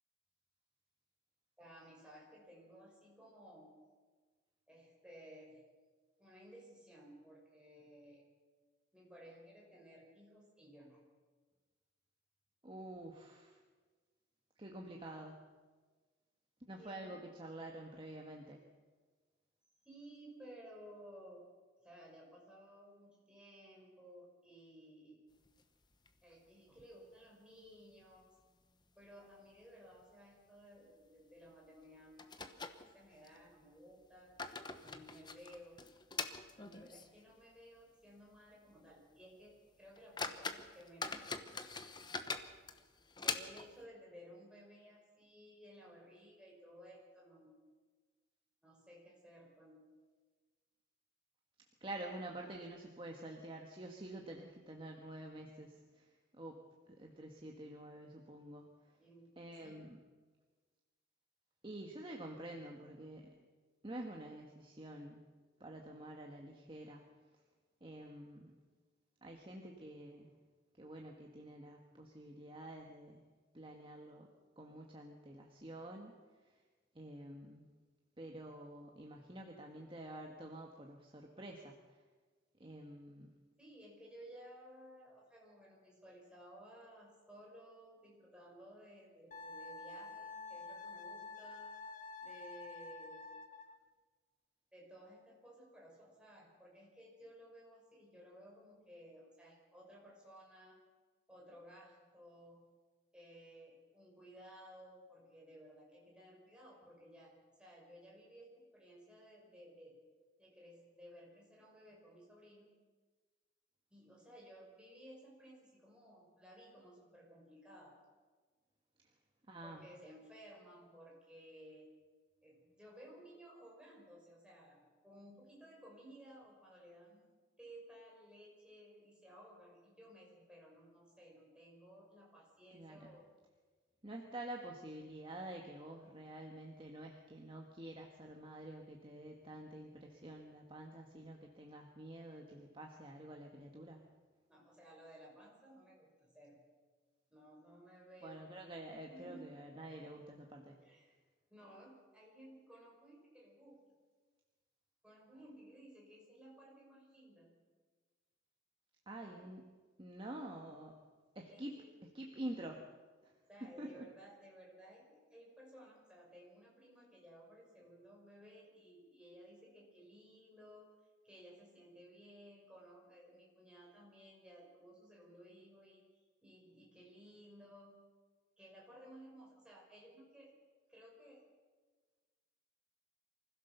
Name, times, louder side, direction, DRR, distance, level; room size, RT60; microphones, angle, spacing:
voice 1, 1.6-3.7 4.7-5.6 6.2-8.2 8.9-11.0 16.8-17.1 19.8-21.5 21.8-25.2 26.2-28.3 29.0-34.3 34.8-35.8 36.5-41.7 43.2-47.5 48.6-49.8 59.0-59.3 59.6-59.8 83.6-91.7 92.2-93.2 94.7-100.8 101.3-102.7 103.1-110.0 110.4-112.7 113.9-118.0 119.6-121.9 122.4-133.3 144.5-146.6 147.3-148.4 149.1-149.5 150.8-151.1 151.5-153.8 155.0-157.5 161.4-161.9 163.5-170.9 171.2-176.0 176.4-178.0 178.6-180.6 180.9-181.5, equal, 5° right, -3 dB, 5.9 m, -57 dB
voice 2, 12.6-13.6 14.6-15.6 16.6-18.7 51.8-59.0 59.4-60.0 61.6-63.4 63.8-65.3 65.6-67.0 67.8-68.5 69.2-70.4 70.8-74.3 74.6-76.6 76.9-77.8 78.2-82.0 82.6-83.3 119.0-119.1 119.5-119.9 132.7-133.1 134.0-144.1 148.2-150.8 159.0-159.6 160.0-161.1 161.3-161.8 162.1-162.9 163.2-163.3 163.6-164.1, right 1 dB, 25° right, 1 dB, 1.6 m, -49 dB
sound 1, 25.4-26.4 26.7-26.8 27.2-27.3 27.9-28.4 28.7-28.8 29.4-29.6 29.9-30.1 31.5-31.6 32.2-33.4 34.0-37.2 37.6-37.7 38.2-38.3 38.8-38.9 39.5-39.6 39.9-43.8, left 4 dB, 25° left, 1.1 m, -44 dB
Wind instrument woodwind instrument, 89.3-93.8, left 3 dB, 45° left, 1.6 m, -49 dB
24.5 x 16.0 x 6.9 m, 1.4 s
head